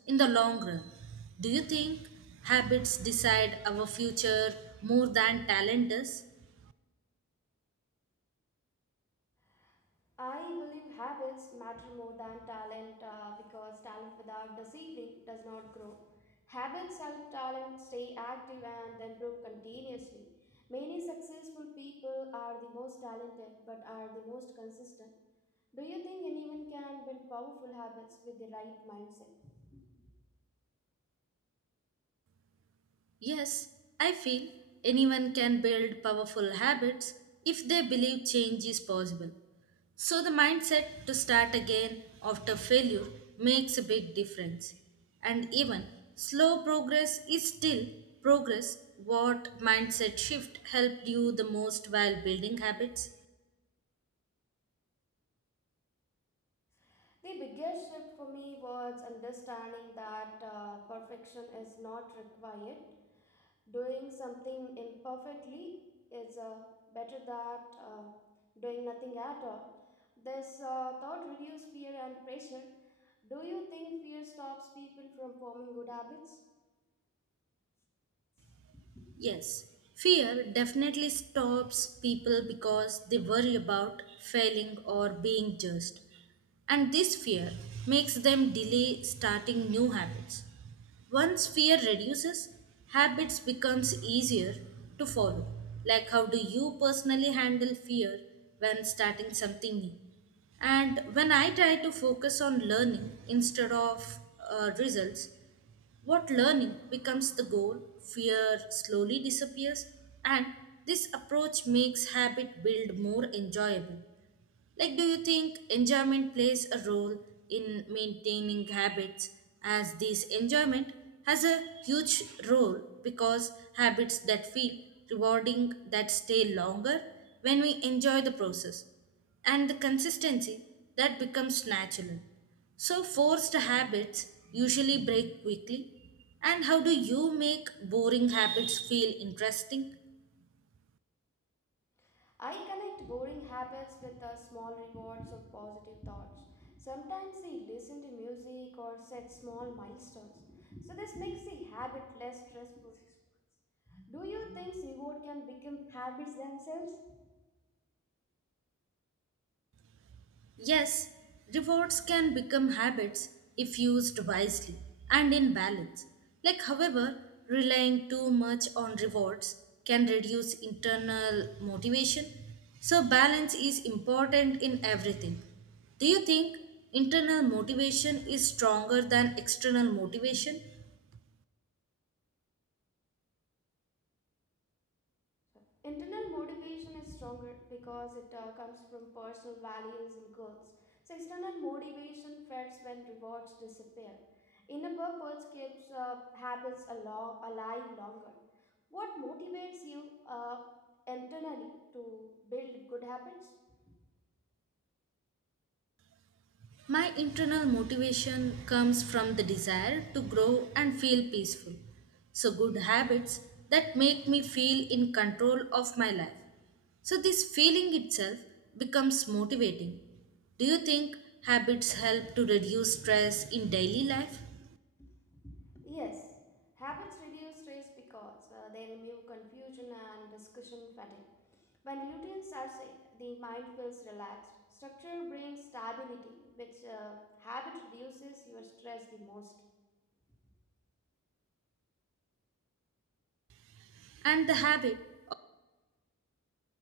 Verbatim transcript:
In the long run, do you think habits decide our future more than talent does? I believe habits matter more than talent uh, because talent without discipline does not grow. Habits help talent stay active and improve continuously. Many successful people are the most talented but are the most consistent. Do you think anyone can build powerful habits with the right mindset? Yes, I feel anyone can build powerful habits if they believe change is possible. So the mindset to start again after failure makes a big difference. And even slow progress is still progress. What mindset shift helped you the most while building habits? The biggest shift for me was understanding that uh, perfection is not required. Doing something imperfectly is uh, better than uh, doing nothing at all. This uh, thought reduces fear and pressure. Do you think fear stops people from forming good habits? Yes, fear definitely stops people because they worry about failing or being judged. And this fear makes them delay starting new habits. Once fear reduces, habits becomes easier to follow. Like how do you personally handle fear when starting something new? And when I try to focus on learning instead of uh, results, what learning becomes the goal, fear slowly disappears, and this approach makes habit build more enjoyable. Like, do you think enjoyment plays a role in maintaining habits? As this enjoyment has a huge role because habits that feel rewarding that stay longer when we enjoy the process, and the consistency that becomes natural. So, forced habits usually break quickly. And how do you make boring habits feel interesting? I connect boring habits with the small rewards of positive thoughts. Sometimes they listen to music or set small milestones. So this makes the habit less stressful. Do you think reward can become habits themselves? Yes, rewards can become habits if used wisely and in balance. Like, however, relying too much on rewards can reduce internal motivation. So, balance is important in everything. Do you think internal motivation is stronger than external motivation? Internal motivation is stronger because it uh, comes from personal values and goals. So external motivation fades when rewards disappear. Inner purpose keeps uh, habits alo- alive longer. What motivates you uh, internally to build good habits? My internal motivation comes from the desire to grow and feel peaceful. So, good habits that make me feel in control of my life. So, this feeling itself becomes motivating. Do you think habits help to reduce stress in daily life? Yes, habits reduce stress because uh, they remove confusion and discussion fatigue. When routines are set, the mind feels relaxed. Structure brings stability, which uh, habit reduces your stress the most. And the habit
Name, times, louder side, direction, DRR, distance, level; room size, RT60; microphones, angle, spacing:
voice 1, 0.1-0.9 1.4-2.1 2.4-6.2 33.2-33.7 34.0-34.5 34.8-37.1 37.5-39.3 40.0-43.1 43.4-44.7 45.2-45.9 46.2-47.9 48.2-53.1 79.2-79.6 80.0-85.9 86.7-90.4 91.1-92.5 92.9-94.6 95.0-98.2 98.6-100.0 100.6-105.3 106.1-107.8 108.1-109.8 110.2-110.5 110.9-114.0 114.8-117.2 117.5-119.3 119.6-120.9 121.3-123.5 123.7-124.8 125.1-127.0 127.4-128.8 129.4-130.6 131.0-132.2 132.8-134.3 134.5-135.8 136.4-139.9 160.6-161.1 161.5-163.3 163.6-164.8 165.1-165.9 166.4-167.1 167.5-169.5 169.9-172.3 172.8-175.5 176.0-176.5 176.9-180.6 206.9-211.8 212.3-213.4 213.7-216.3 217.0-218.4 218.7-220.0 220.6-221.1 221.4-224.5 244.2-245.0 245.3-245.4, right 8 dB, 55° right, 16 dB, 0.3 m, -30 dB
voice 2, 10.2-16.0 16.5-25.1 25.7-29.3 29.7-29.8 56.8-62.8 63.3-65.7 66.1-68.1 68.6-69.6 70.2-72.7 73.0-76.4 78.9-79.0 142.0-153.0 153.9-156.9 185.8-190.6 190.9-194.2 194.5-198.3 198.9-200.6 201.1-203.5 225.4-226.4 226.8-231.2 231.8-239.5, left 1 dB, 10° left, 3 dB, 1.8 m, -44 dB
11.0 x 10.5 x 5.7 m, 1.2 s
head